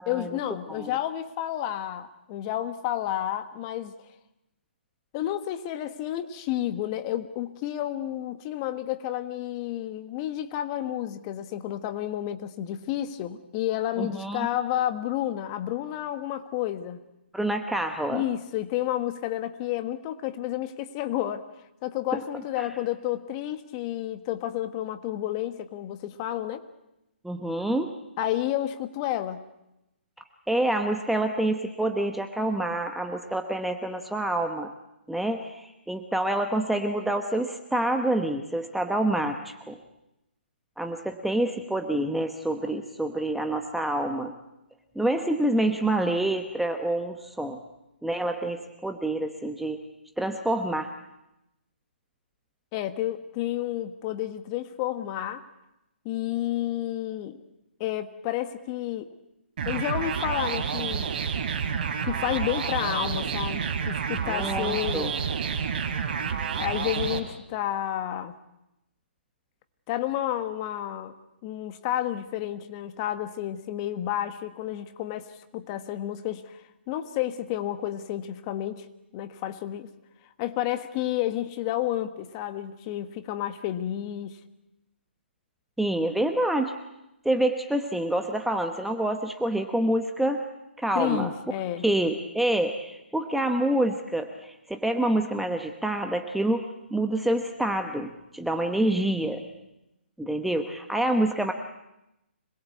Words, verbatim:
Eu, Ai, muito não, eu já bom. ouvi falar, eu já ouvi falar, mas eu não sei se ele é assim antigo, né? Eu, o que eu tinha uma amiga que ela me, me indicava músicas assim quando eu estava em um momento assim difícil e ela me Uhum. indicava a Bruna, a Bruna alguma coisa. Bruna Carla. Isso, e tem uma música dela que é muito tocante, mas eu me esqueci agora. Só que eu gosto muito dela quando eu tô triste e tô passando por uma turbulência, como vocês falam, né? Uhum. Aí eu escuto ela. É, a música ela tem esse poder de acalmar, a música ela penetra na sua alma, né? Então ela consegue mudar o seu estado ali, seu estado almático. A música tem esse poder, né, sobre, sobre a nossa alma. Não é simplesmente uma letra ou um som, né? Ela tem esse poder assim de, de transformar. É, tem, tem um poder de transformar e é, parece que eu já ouvi falar, né, que, que faz bem pra alma, sabe? Escutar assim, Muito. às vezes a gente tá, tá numa uma, um estado diferente, né? Um estado assim, assim, meio baixo, e quando a gente começa a escutar essas músicas, não sei se tem alguma coisa cientificamente, né, que fale sobre isso. Mas parece que a gente dá o amp, sabe? A gente fica mais feliz. Sim, é verdade. Você vê que, tipo assim, igual você tá falando, você não gosta de correr com música calma. Triste, Por é. quê? É, porque a música, você pega uma música mais agitada, aquilo muda o seu estado, te dá uma energia, entendeu? Aí a música mais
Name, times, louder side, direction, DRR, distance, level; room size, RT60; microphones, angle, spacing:
voice 1, 0.1-3.9 5.1-17.0 18.1-21.4 21.8-26.6 28.2-29.4 52.7-55.4 56.0-57.4 57.8-59.1 59.6-61.1 62.1-65.1 66.6-68.4 69.9-71.1 71.4-76.6 76.9-78.8 79.1-79.9 80.4-84.4 90.9-91.8, left 12 dB, 25° left, 9 dB, 1.4 m, -30 dB
voice 2, 14.0-14.5 17.3-18.2 22.6-22.7 27.2-27.9 30.5-34.7 35.1-39.8 40.8-44.3 44.9-47.6 48.0-49.8 50.2-50.9 64.3-65.1 85.8-86.7 87.2-90.4 90.8-91.3 91.8-96.6 96.9-99.4 100.2-101.5, right 1 dB, ahead, 5 dB, 1.0 m, -27 dB
sound 1, 59.6-67.2, right 7 dB, 50° right, 3.4 m, -29 dB
26.5 x 20.5 x 8.3 m, 0.89 s
hypercardioid pair, 155°, 6 cm